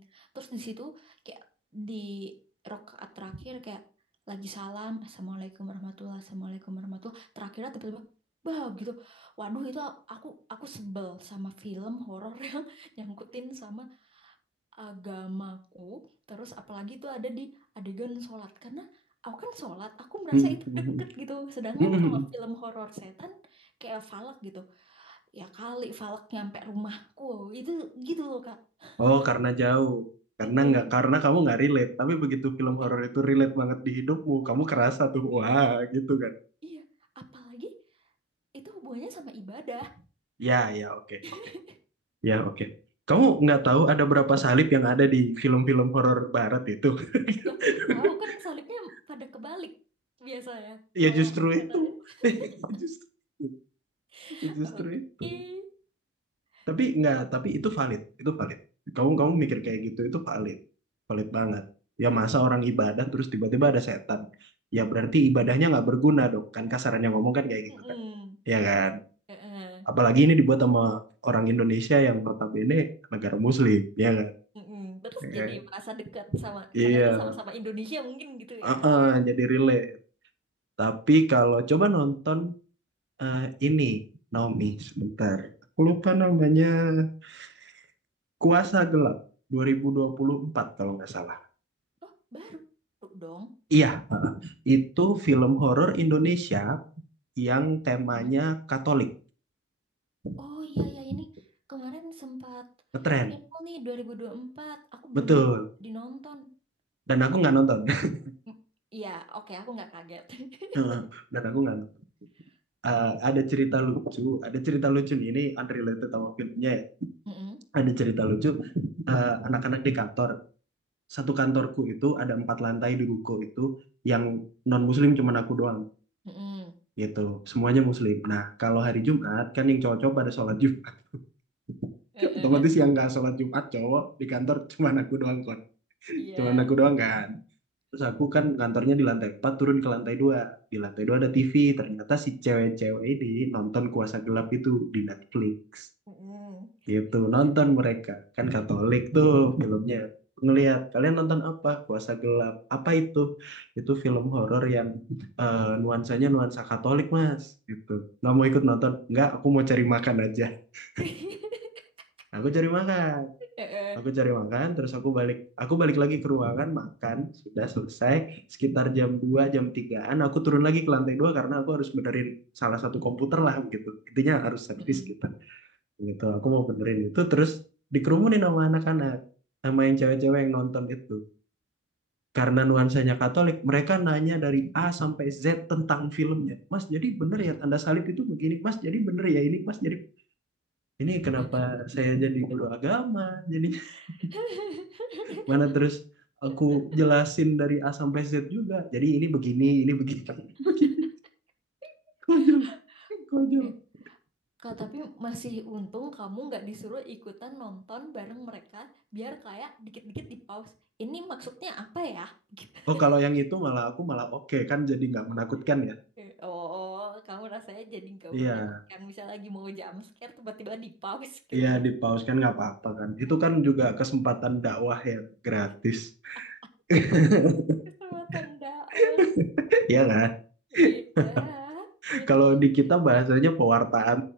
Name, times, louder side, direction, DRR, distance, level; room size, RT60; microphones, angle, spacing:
voice 1, 0.0-1.4 1.7-2.3 2.6-3.8 4.3-8.0 8.4-14.3 14.8-16.0 16.3-17.5 17.8-18.9 19.2-20.6 21.0-29.1 30.4-30.9 36.6-36.8 37.1-37.7 38.6-39.9 41.2-41.8 47.5-49.7 50.2-50.8 51.1-51.3 51.6-52.3 54.1-54.8 55.2-55.7 56.5-56.7 67.7-68.4 69.3-69.9 74.5-78.9 92.0-92.6 93.1-93.5 98.1-98.3 100.4-101.3 101.7-102.6 103.3-105.4 105.8-106.5 108.5-108.6 108.9-110.9 117.3-117.6 126.2-126.7 132.1-132.7 136.2-136.7 146.1-146.7 161.0-161.9 163.6-164.0 174.8-175.1 187.4-187.5 191.2-191.5 192.5-192.6 193.8-195.6 196.7-196.8 200.6-200.7 201.8-201.9 202.3-203.1 203.6-203.7 204.0-204.2 204.6-210.7 211.0-212.9 216.2-218.6 218.9-221.8 223.3-223.4 228.0-229.3 230.7-231.9 232.1-232.4 232.8-232.9, right 1 dB, 30° right, 7 dB, 1.3 m, -40 dB
voice 2, 20.3-21.0 21.8-22.3 29.0-30.0 30.4-36.3 40.4-41.2 42.2-42.7 43.1-48.3 51.0-51.9 52.2-52.4 53.4-53.5 54.4-55.4 56.7-58.5 59.0-60.5 61.1-61.6 62.0-64.3 64.7-67.7 68.5-69.0 69.9-74.3 75.3-75.6 76.7-77.3 78.6-80.0 80.8-82.5 83.2-84.0 84.3-85.5 85.8-87.5 88.4-89.2 89.5-91.4 93.7-96.8 97.4-99.1 100.2-100.4 100.8-100.9 103.0-103.3 105.1-105.6 107.1-108.2 110.7-111.0 111.3-111.9 112.8-116.8 117.7-120.4 121.1-123.7 124.0-125.8 127.0-130.7 132.2-135.6 136.0-137.4 137.9-145.9 146.9-150.1 150.4-155.0 155.4-157.5 157.9-160.9 162.3-163.3 164.0-167.3 167.5-172.3 172.6-173.8 174.1-175.0 175.5-175.6 176.0-177.6 177.9-179.2 179.6-181.2 182.3-190.0 191.0-193.9 195.5-195.9 196.4-201.1 202.3-202.7 203.1-203.7 212.9-215.9 218.3-218.8 221.5-226.6 226.9-227.8 228.3-228.4 228.9-230.3 230.7-231.3 232.0-234.2, right 2 dB, 80° right, 11 dB, 1.0 m, -24 dB
10.0 x 9.0 x 3.7 m, 0.36 s
head